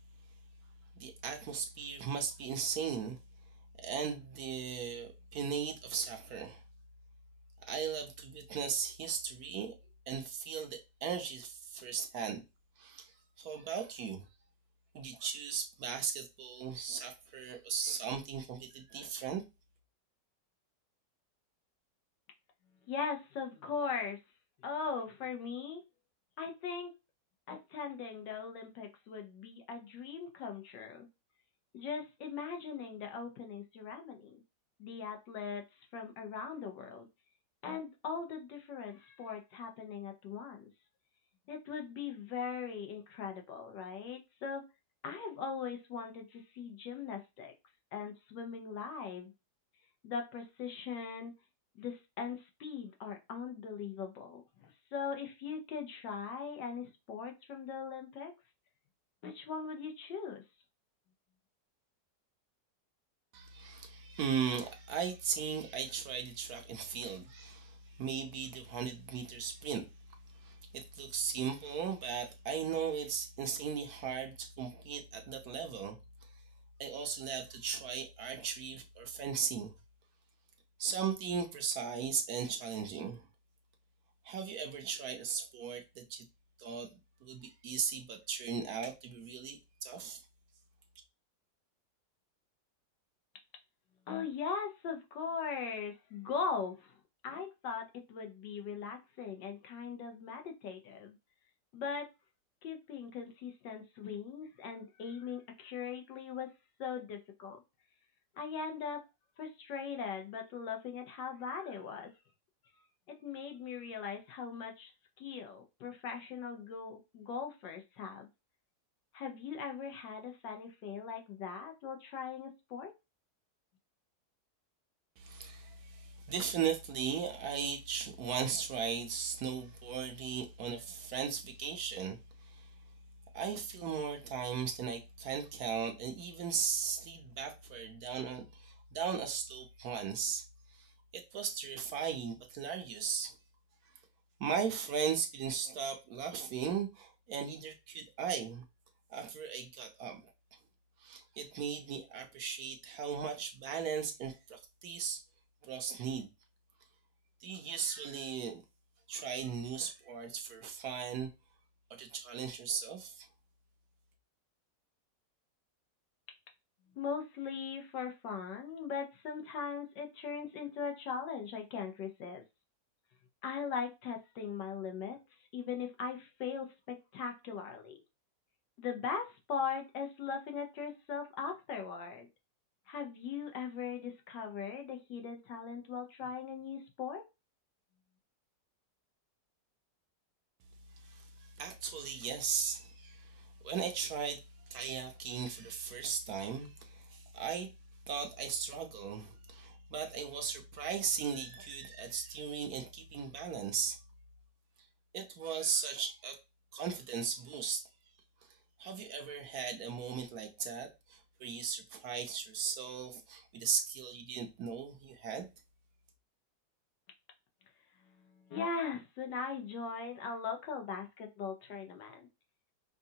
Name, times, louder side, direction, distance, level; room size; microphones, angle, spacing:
voice 1, 1.0-3.2 3.8-6.6 7.7-9.7 10.1-12.4 12.8-14.3 14.9-19.4 63.3-69.8 70.4-76.0 76.8-79.7 80.8-83.2 84.2-86.3 86.6-86.9 87.2-90.2 125.2-132.7 133.3-140.4 140.7-143.3 144.4-148.6 149.1-150.2 151.0-155.2 155.6-156.3 157.4-158.6 159.1-161.3 161.9-163.3 191.0-194.4 194.7-197.7 198.1-204.0 205.1-206.4 206.7-207.8 208.8-215.5, right 7 dB, 70° right, 1.0 m, -37 dB
voice 2, 22.9-24.2 24.6-25.8 26.4-26.9 27.5-31.1 31.7-34.4 34.8-35.6 35.9-37.1 37.6-40.7 41.5-44.6 45.0-47.5 47.9-49.3 50.0-51.3 51.7-58.3 59.2-60.4 94.1-96.9 97.2-101.1 101.7-102.1 102.6-106.5 106.8-107.6 108.4-109.0 109.4-112.1 113.2-114.9 115.2-118.3 119.1-122.9 166.9-172.4 173.4-175.2 175.5-178.0 178.8-182.3 182.9-187.2 218.3-222.3, left 6 dB, 85° left, 1.5 m, -40 dB
5.3 x 2.3 x 2.7 m
omnidirectional pair, 1.9 m